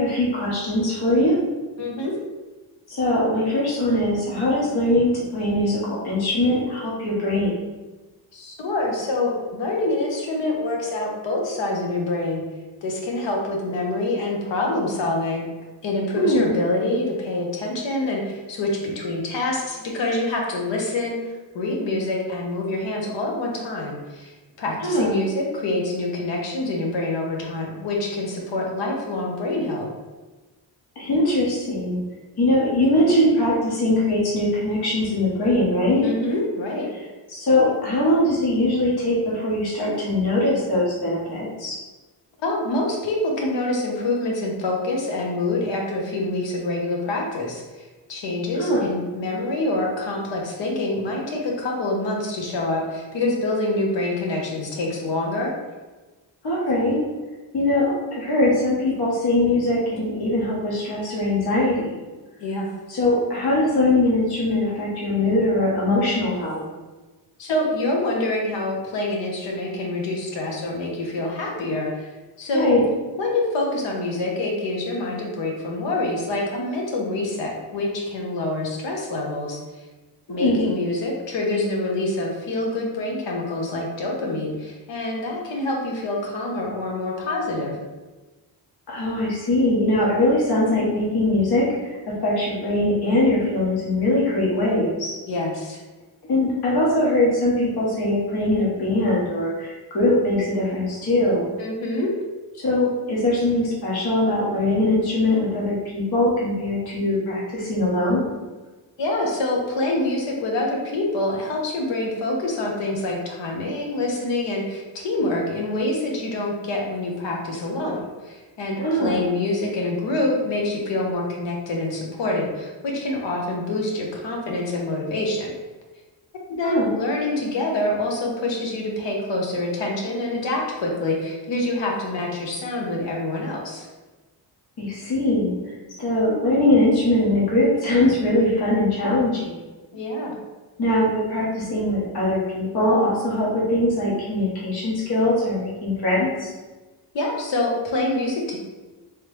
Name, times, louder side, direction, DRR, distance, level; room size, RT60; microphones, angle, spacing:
voice 1, 0.0-1.3 2.9-7.6 16.1-16.5 24.8-25.1 31.0-32.0 32.4-36.1 37.3-41.8 48.5-48.8 56.4-57.0 57.5-61.9 62.9-66.6 72.5-72.9 80.3-80.6 88.9-91.9 92.2-95.2 96.3-101.5 102.6-108.3 118.8-119.2 126.6-126.9 134.8-139.5 140.8-146.5, left 1 dB, 60° left, -6 dB, 1.2 m, -21 dB
voice 2, 1.8-2.1 8.3-12.4 12.8-15.4 15.8-29.9 36.0-36.9 42.4-55.5 62.4-62.7 67.4-72.1 72.4-72.7 73.2-79.6 80.3-87.8 95.3-95.8 101.6-102.1 109.0-125.6 126.6-133.9 139.9-140.3 147.1-148.6, left 2 dB, 85° left, 0 dB, 1.0 m, -26 dB
3.3 x 3.0 x 3.3 m, 1.2 s
wide cardioid pair, 105°, 42 cm